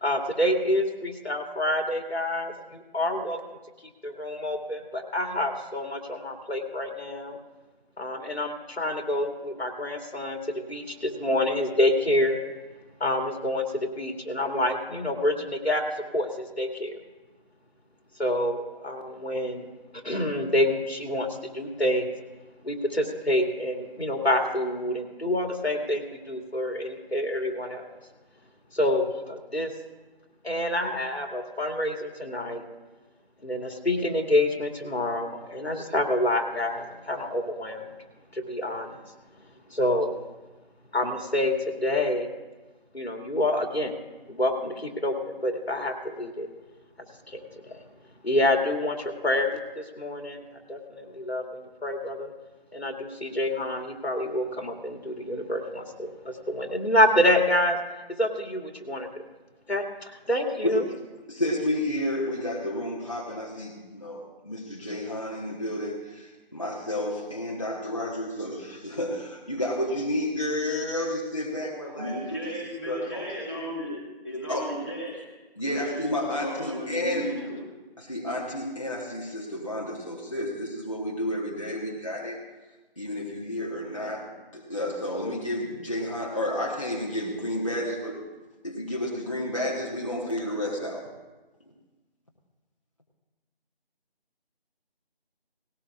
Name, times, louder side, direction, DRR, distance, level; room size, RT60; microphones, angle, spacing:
voice 1, 0.0-3.4 4.0-7.4 8.0-10.4 10.7-12.4 13.0-15.8 16.1-16.9 18.2-19.7 20.0-22.1 22.6-27.8 28.7-29.7 30.4-32.6 33.4-37.9 38.3-38.9 39.7-40.1 40.9-42.3 42.9-43.9 44.3-46.5 47.3-47.4 48.2-49.5 49.8-50.4 50.7-52.3 52.7-57.8 58.2-59.1 59.7-60.8, left 1 dB, 85° left, 3 dB, 2.3 m, -27 dB
voice 2, 61.3-72.4 72.9-73.3 74.5-74.7 75.6-77.5 78.0-82.4 83.0-88.2 88.6-91.1, left 1 dB, 30° left, -3 dB, 1.2 m, -31 dB
voice 3, 72.0-75.1 75.6-77.6, equal, 10° left, -10 dB, 1.9 m, -35 dB
19.5 x 17.5 x 2.4 m, 1.2 s
figure-of-eight pair, 180°, 31 cm